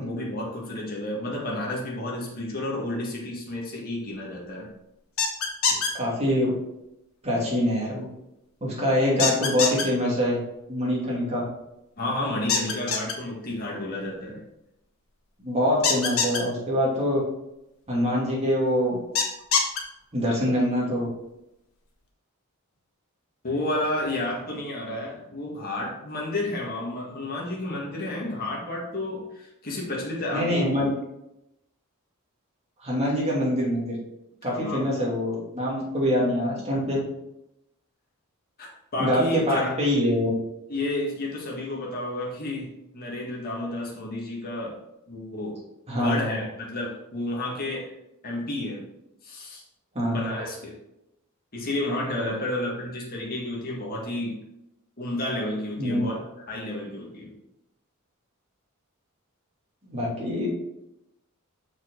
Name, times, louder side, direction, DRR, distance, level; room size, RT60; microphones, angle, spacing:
voice 1, 0.0-4.7 12.0-14.4 23.4-30.9 34.6-34.8 38.6-39.8 40.7-44.8 45.1-45.6 45.9-47.9 48.2-48.8 49.2-49.6 50.1-50.8 51.5-54.4 55.0-57.3, left 1 dB, 45° left, -3 dB, 2.0 m, -31 dB
sound 1, 5.2-5.9 9.2-9.8 12.5-13.1 15.8-16.4 19.2-19.8, left 5 dB, 75° left, 1.2 m, -23 dB
voice 2, 5.9-6.5 7.2-8.0 8.6-10.4 10.7-11.4 15.4-17.2 17.9-19.0 20.1-21.1 30.3-30.9 32.8-34.0 34.4-37.0 39.0-40.3 45.9-46.4 49.9-50.2 55.8-56.0 59.9-60.5, equal, 30° right, -4 dB, 2.7 m, -24 dB
6.4 x 6.2 x 4.0 m, 0.87 s
head